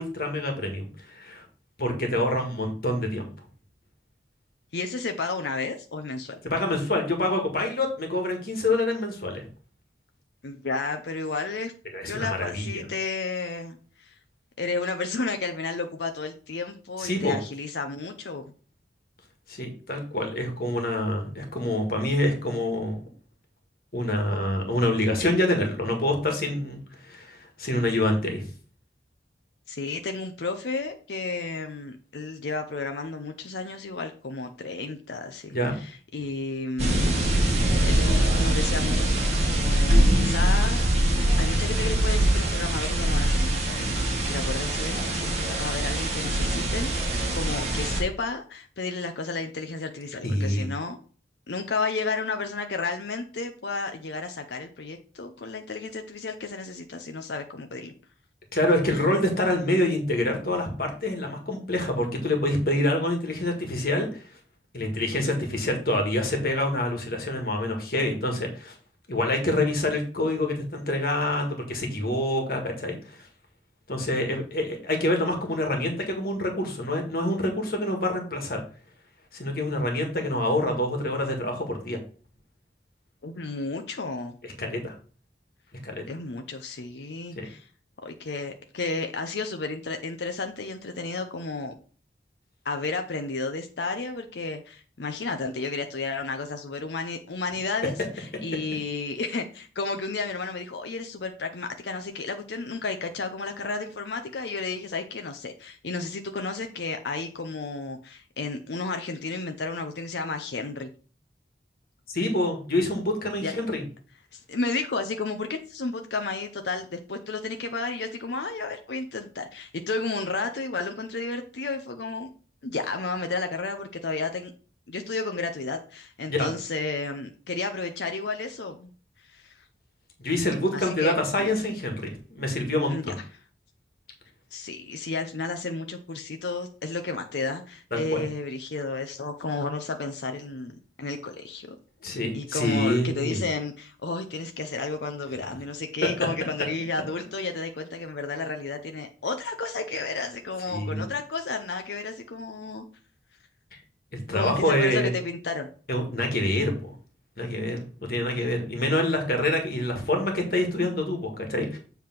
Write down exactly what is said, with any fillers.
ultra mega premium, porque te ahorra un montón de tiempo. ¿Y ese se paga una vez o es mensual? Se paga mensual. Yo pago a Copilot, me cobran quince dólares mensuales. Ya, pero igual es Pero es una piola si maravilla. te... Eres una persona que al final lo ocupa todo el tiempo y Sí, te po. agiliza mucho. Sí, tal cual. Es como una, es como, para mí es como una, una obligación ya tenerlo. No puedo estar sin, sin un ayudante ahí. Sí, tengo un profe que mm, él lleva programando muchos años igual, como treinta, así. ¿Ya? Y mm, él nos decía mucho eso, como quizá hay mucha gente que le puede decir que los programadores no van a hacer mucho y acordarse de eso, que siempre va a haber alguien que necesiten, como que sepa pedirle las cosas a la inteligencia artificial, porque si Sí, no, nunca va a llegar una persona que realmente pueda llegar a sacar el proyecto con la inteligencia artificial que se necesita si no sabes cómo pedirlo. claro, es que el rol de estar al medio y integrar todas las partes es la más compleja, porque tú le puedes pedir algo a la inteligencia artificial y la inteligencia artificial todavía se pega a unas alucinaciones más o menos heavy. Entonces, igual hay que revisar el código que te está entregando porque se equivoca, ¿cachai? Entonces, eh, eh, hay que verlo más como una herramienta que como un recurso. No es, no es un recurso que nos va a reemplazar, sino que es una herramienta que nos ahorra dos o tres horas de trabajo por día. Mucho. Escaleta, Es escaleta. mucho, sí. Sí. Hoy que, que ha sido súper inter- interesante y entretenido como haber aprendido de esta área, porque imagínate, antes yo quería estudiar una cosa súper humani- humanidades y como que un día mi hermano me dijo, oye, eres súper pragmática, no sé qué, la cuestión nunca he cachado como las carreras de informática y yo le dije, ¿sabes qué? No sé. Y no sé si tú conoces que hay como en unos argentinos inventaron una cuestión que se llama Henry. Sí, pues, yo hice un bootcamp en ¿Ya? Henry. Me dijo así como, ¿por qué no haces un bootcamp ahí total? Después tú lo tenés que pagar y yo así como, ay, a ver, voy a intentar. Y estuve como un rato, igual lo encontré divertido y fue como, ya, me voy a meter a la carrera porque todavía tengo, yo estudio con gratuidad. Ya. Entonces, mm, quería aprovechar igual eso. Yo hice el bootcamp Así de Data que, Science en Henry. Me sirvió un mm, ya. montón. Sí, sí, al final hacer muchos cursitos es lo que más te da. Tal cual. Eh, brígido eso, como ponerse a pensar en, en el colegio. Sí, Y como que te sí. dicen, hoy tienes que hacer algo cuando grande, no sé qué, y como que cuando eres adulto ya te das cuenta que en verdad la realidad tiene otra cosa que ver, así como con Sí. otras cosas, nada que ver, así como El con trabajo ese cuento que te es, pintaron. es un- nada que ver, po. Nada que ver. No tiene nada que ver. Y menos en las carreras y en las formas que estás estudiando tú, pues, ¿cachai?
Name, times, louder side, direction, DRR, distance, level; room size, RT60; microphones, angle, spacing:
voice 1, 0.0-1.4 1.8-3.3 6.4-9.4 11.9-12.6 17.0-17.4 19.5-23.0 23.9-28.5 35.5-35.7 50.2-50.7 58.5-64.1 64.7-68.7 69.1-73.2 73.9-78.6 79.3-82.0 84.6-84.9 85.8-86.0 87.3-87.5 112.1-113.8 126.3-126.5 130.2-133.2 137.9-138.2 142.0-143.4 150.7-151.0 153.7-153.8 154.1-155.1 155.9-156.9 157.4-161.8, left 1 dB, 55° left, 3 dB, 1.7 m, -26 dB
voice 2, 4.7-6.4 10.4-11.7 12.1-14.1 14.6-18.5 29.7-37.3 37.8-40.8 41.4-51.0 51.5-57.9 83.2-84.4 86.1-87.7 88.0-91.8 92.6-110.9 113.4-113.5 114.3-122.3 122.6-124.5 124.9-128.9 129.3-129.6 130.7-131.5 132.9-133.1 134.5-140.7 141.0-141.7 142.3-152.8 154.3-155.7, left 3 dB, 75° left, 5 dB, 0.7 m, -32 dB
sound 1, 36.8-48.0, right 1 dB, 40° right, 1.7 m, -23 dB
7.5 x 3.5 x 5.9 m, 0.40 s
head